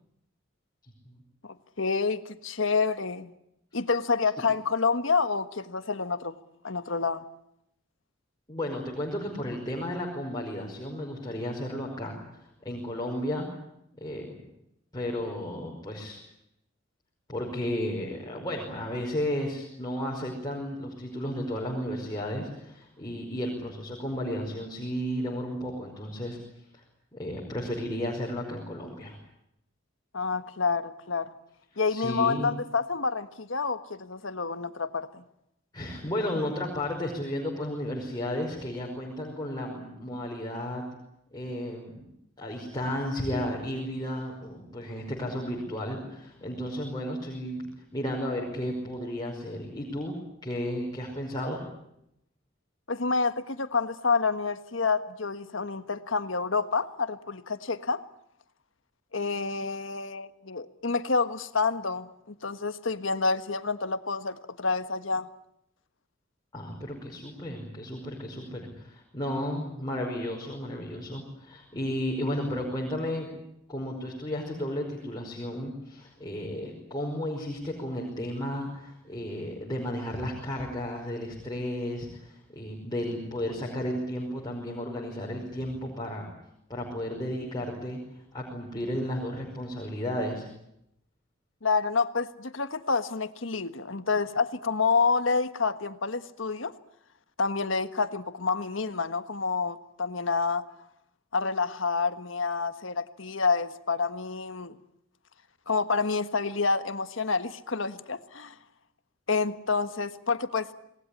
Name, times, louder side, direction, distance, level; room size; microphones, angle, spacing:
voice 1, 1.4-3.3 3.7-6.4 6.6-7.2 30.1-31.3 31.8-35.2 52.9-58.0 59.1-62.1 62.4-65.3 91.6-96.7 97.4-100.6 101.3-104.8 105.7-108.6 109.3-110.7, left 4 dB, 75° left, 1.5 m, -28 dB
voice 2, 8.5-13.5 14.0-14.4 14.9-16.2 17.3-26.4 26.7-26.8 27.1-29.2 31.9-32.5 35.7-40.8 41.3-42.1 42.4-47.7 47.9-50.2 50.4-51.6 66.5-73.3 73.7-86.3 86.7-88.0 88.3-90.5, equal, 20° left, 5.2 m, -33 dB
27.5 x 20.0 x 10.0 m
head